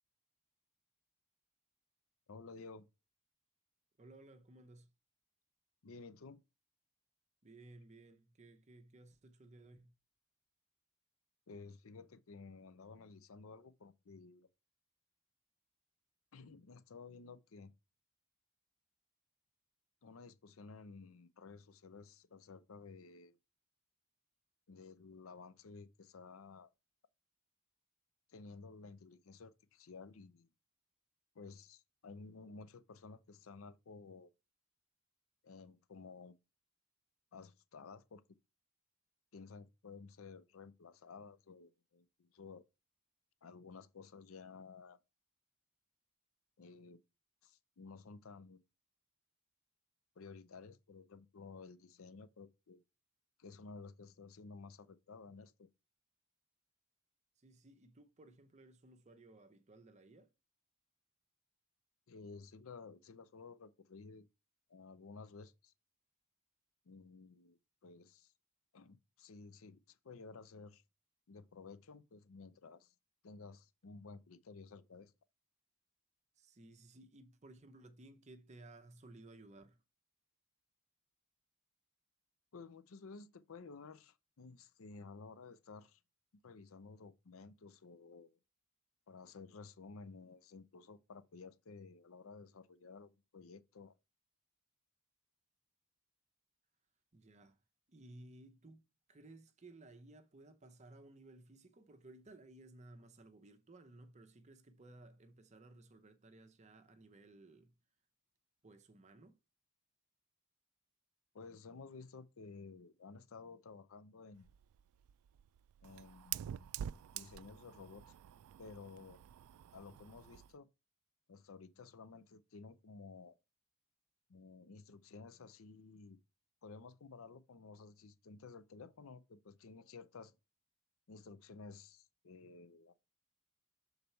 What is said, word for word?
Hola Diego, Hola, hola, ¿cómo andas? bien, ¿y tú? Bien, bien. ¿Qué, qué, qué has hecho el día de hoy? Pues fíjate que andaba analizando algo porque estaba viendo que una discusión en redes sociales acerca de, del avance que está teniendo la inteligencia artificial y pues hay mu- muchas personas que están algo eh, como asustadas porque piensan que pueden ser reemplazadas o incluso algunas cosas ya eh, no son tan prioritarias, por ejemplo, el diseño, creo que, que es una de las que está siendo más afectada en esto. Sí, sí. ¿Y tú, por ejemplo, eres un usuario habitual de la I A? Eh, sí, la, sí la suelo recurrir algunas veces, y, pues sí, sí, sí puede llegar a ser de provecho, pues mientras tengas un buen criterio acerca de esto. Sí, sí, sí. Y, por ejemplo, ¿a ti en qué te ha solido ayudar? Pues muchas veces te puede ayudar este, a la hora de estar revisando documentos o para hacer resúmenes, incluso para apoyarte a la hora de desarrollar algún proyecto. Ya. ¿Y tú crees que la I A pueda pasar a un nivel físico? Porque ahorita la I A es nada más algo virtual, ¿no? Pero sí crees que pueda empezar a resolver tareas ya a nivel, pues, humano. Pues hemos visto que han estado trabajando en, en diseños de robots, pero a lo que hemos visto, hasta ahorita solamente tienen como eh, instrucciones así, podemos compararlo con los asistentes del teléfono, que pues tienen ciertas instrucciones eh,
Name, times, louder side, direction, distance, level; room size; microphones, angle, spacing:
voice 1, 2.3-2.9 5.8-6.4 11.5-14.5 16.3-17.7 20.0-23.4 24.7-26.7 28.3-30.5 31.4-34.3 35.4-36.4 37.3-38.2 39.3-42.6 43.4-45.0 46.6-47.0 47.4-48.6 50.2-52.8 53.4-55.7 62.1-64.3 64.7-65.7 66.9-68.3 68.7-70.8 71.3-72.9 73.2-75.1 82.5-86.0 86.4-88.4 89.1-93.9 111.3-114.5 115.8-116.8 117.1-118.2 118.6-119.2 119.7-120.7 121.3-123.4 124.3-126.2 126.6-130.3 131.1-132.9, left 4 dB, 65° left, 0.5 m, -54 dB
voice 2, 4.0-4.9 7.4-9.9 57.4-60.3 76.4-79.8 97.1-97.6 97.9-98.8 99.1-107.7 108.6-109.4, right 2 dB, 30° right, 0.7 m, -58 dB
Fire, 114.3-120.6, right 11 dB, 90° right, 0.3 m, -48 dB
6.9 x 4.0 x 4.4 m
head